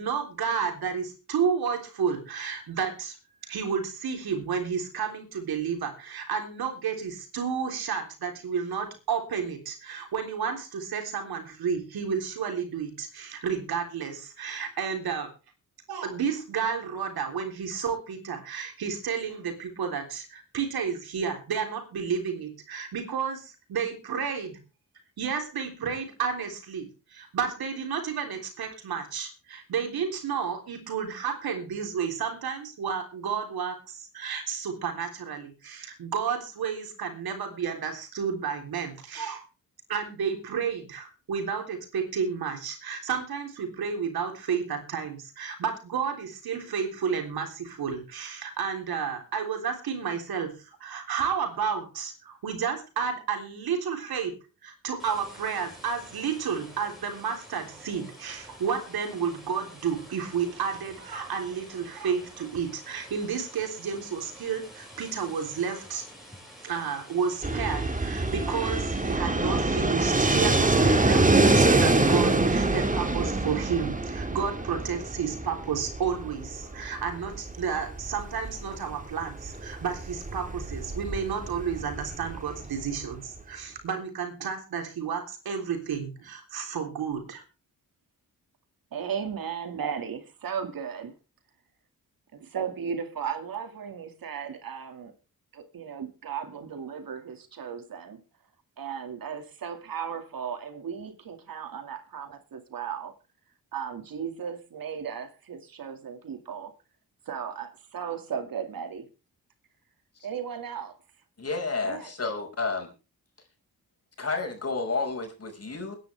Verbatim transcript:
no God that is too watchful that he would see him when he's coming to deliver, and no gate is too shut that he will not open it. When he wants to set someone free, he will surely do it regardless. And uh, this girl, Rhoda, when he saw Peter, he's telling the people that Peter is here. They are not believing it because they prayed. Yes, they prayed earnestly, but they did not even expect much. They didn't know it would happen this way. Sometimes God works supernaturally. God's ways can never be understood by men. And they prayed without expecting much. Sometimes we pray without faith at times, but God is still faithful and merciful. And uh, I was asking myself, how about we just add a little faith to our prayers, as little as the mustard seed? What then would God do if we added a little faith to it? In this case, James was killed. Peter was left, uh, was spared because he had not finished the mission that God had purposed for him. God protects his purpose always, and not the sometimes not our plans, but his purposes. We may not always understand God's decisions, but we can trust that he works everything for good. Amen, Betty. So good and so beautiful. I love when you said, um, you know, God will deliver his chosen. And that is so powerful. And we can count on that promise as well. Um, Jesus made us his chosen people. So, uh, so, so good, Mehdi. Anyone else? Yeah. So, um, kind of go along with, with you.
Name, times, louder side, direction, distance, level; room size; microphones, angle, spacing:
voice 1, 0.0-3.2 3.4-15.3 15.9-24.6 25.2-39.4 39.9-66.0 66.6-87.4, right 6 dB, 85° right, 3.6 m, -31 dB
sound 1, 55.0-69.1, equal, ahead, 7.8 m, -49 dB
Fixed-wing aircraft airplane, 67.4-83.1, right 2 dB, 20° right, 1.9 m, -25 dB
voice 2, 88.9-91.1 92.3-95.1 95.5-98.2 98.8-103.1 103.7-106.7 107.3-109.1 110.2-110.9 111.8-112.1, right 7 dB, 70° right, 2.2 m, -35 dB
voice 3, 111.4-112.9 114.2-116.0, left 3 dB, 40° left, 5.5 m, -30 dB
21.5 x 10.5 x 3.4 m
cardioid pair, 75°, 36 cm